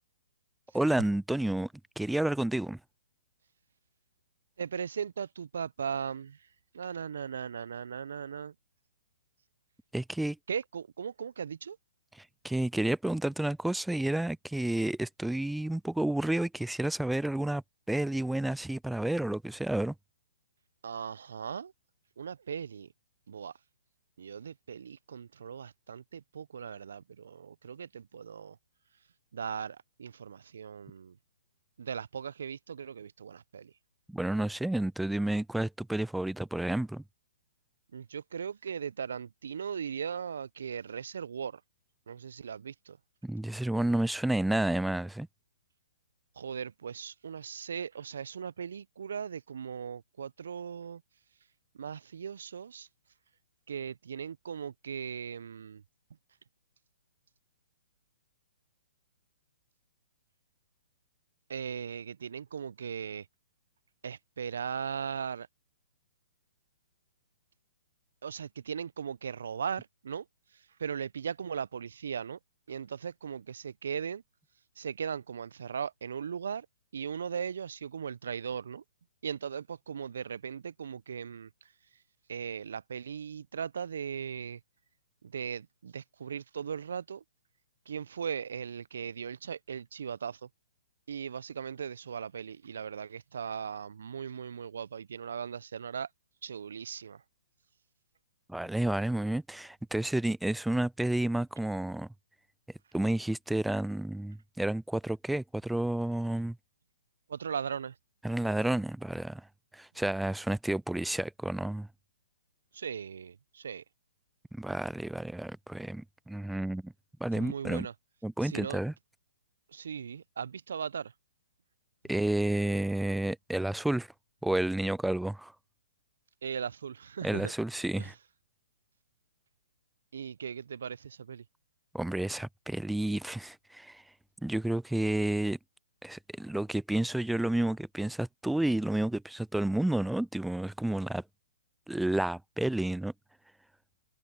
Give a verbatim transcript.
Hola Antonio, quería hablar contigo. Te presento a tu papá. Na, na, na, na, na, na, na, na, na. Es que, ¿Qué? ¿Cómo, cómo, cómo que has dicho? que quería preguntarte una cosa y era que estoy un poco aburrido y quisiera saber alguna peli buena así para ver o lo que sea, bro. Ajá. Una peli. Buah. Yo de pelis controlo bastante poco, la verdad, pero creo que te puedo dar información. De las pocas que he visto, creo que he visto buenas pelis. Bueno, no sé, entonces dime cuál es tu peli favorita, por ejemplo. Yo creo que de Tarantino diría que Reservoir. No sé si la has visto. Ese bueno no me suena de nada además, ¿eh? Joder, pues una se, o sea, es una película de como cuatro mafiosos que tienen como que mm, eh, que tienen como que esperar, o sea, que tienen como que robar, ¿no? Pero le pilla como la policía, ¿no? Y entonces como que se queden, se quedan como encerrados en un lugar y uno de ellos ha sido como el traidor, ¿no? Y entonces pues como de repente como que mm, eh, la peli trata de de descubrir todo el rato quién fue el que dio el, cha- el chivatazo. Y básicamente de eso va la peli. Y la verdad que está muy, muy, muy guapa. Y tiene una banda sonora chulísima. Vale, vale, muy bien. Entonces seri- es una peli más como... eh, tú me dijiste eran... ¿Eran cuatro qué? Cuatro... Cuatro ladrones. Eran ladrones, vale, vale. O sea, es un estilo policíaco, ¿no? Sí, sí. Vale, vale, vale, pues... mm, vale, Muy bueno, buena. me puedo Si intentar no, ver. sí. ¿Has visto Avatar? Eh, el azul o el niño calvo. El azul. El azul sí. ¿Y qué, qué te parece esa peli? Hombre, esa peli... Yo creo que es- lo que pienso yo es lo mismo que piensas tú y lo mismo que piensa todo el mundo, ¿no? Tipo, es como la, la peli, ¿no?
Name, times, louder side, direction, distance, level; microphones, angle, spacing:
voice 1, 0.7-1.7 2.0-2.8 9.9-10.4 12.4-19.9 34.1-37.0 43.2-45.3 98.5-102.1 102.9-106.6 108.2-109.4 109.7-111.9 114.5-116.9 117.2-117.9 118.2-118.9 122.1-124.1 124.4-125.5 127.2-128.1 131.9-134.0 134.4-135.6 136.0-141.2 141.9-143.1, right 1 dB, ahead, 0.5 m, -30 dB
voice 2, 4.6-6.5 6.7-8.5 10.5-11.8 20.8-21.7 22.2-22.9 23.3-23.5 24.2-28.6 29.3-31.2 31.8-33.7 37.9-41.6 42.1-43.0 46.4-51.0 51.7-52.9 53.7-55.8 61.5-63.3 64.0-65.5 68.2-70.3 70.5-72.4 72.7-74.2 74.8-76.7 76.9-78.8 79.2-81.5 82.3-84.6 85.2-87.2 87.9-90.5 91.1-96.1 96.4-97.2 107.3-108.0 112.7-113.8 117.3-117.9 118.4-118.8 119.7-121.1 126.4-127.5 128.0-128.1 130.1-131.4, right 7 dB, 65° right, 0.9 m, -38 dB
figure-of-eight pair, 130°, 0 cm